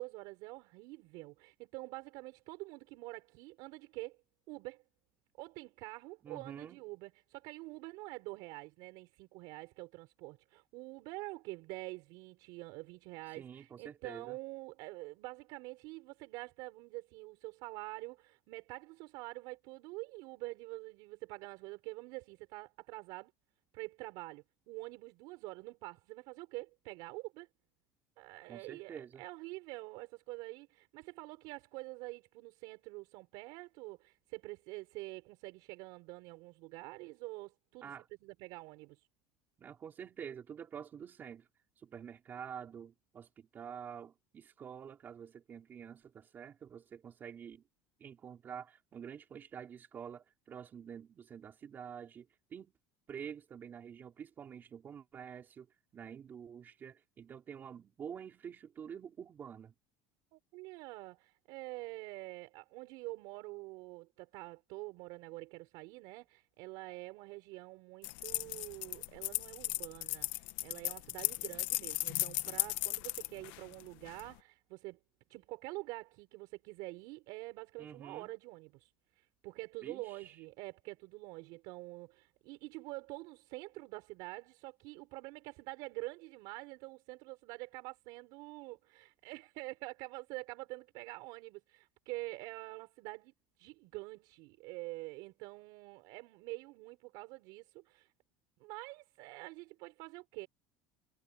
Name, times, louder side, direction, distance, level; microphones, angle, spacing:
voice 1, 0.0-4.2 4.5-4.8 5.4-23.3 23.7-27.5 28.2-37.9 38.2-39.0 60.3-75.0 75.3-78.9 79.4-93.3 93.6-98.1 98.6-100.5, right 23 dB, 60° right, 6.3 m, -46 dB
voice 2, 6.2-6.8 13.4-14.4 28.5-29.2 37.8-38.1 39.6-41.5 41.8-47.6 48.0-52.7 53.1-55.7 55.9-59.7 77.8-78.3 79.8-80.3, right 8 dB, 25° right, 5.6 m, -48 dB
sound 1, 68.0-74.3, left 20 dB, 65° left, 1.5 m, -36 dB
cardioid pair, 170°, 8 cm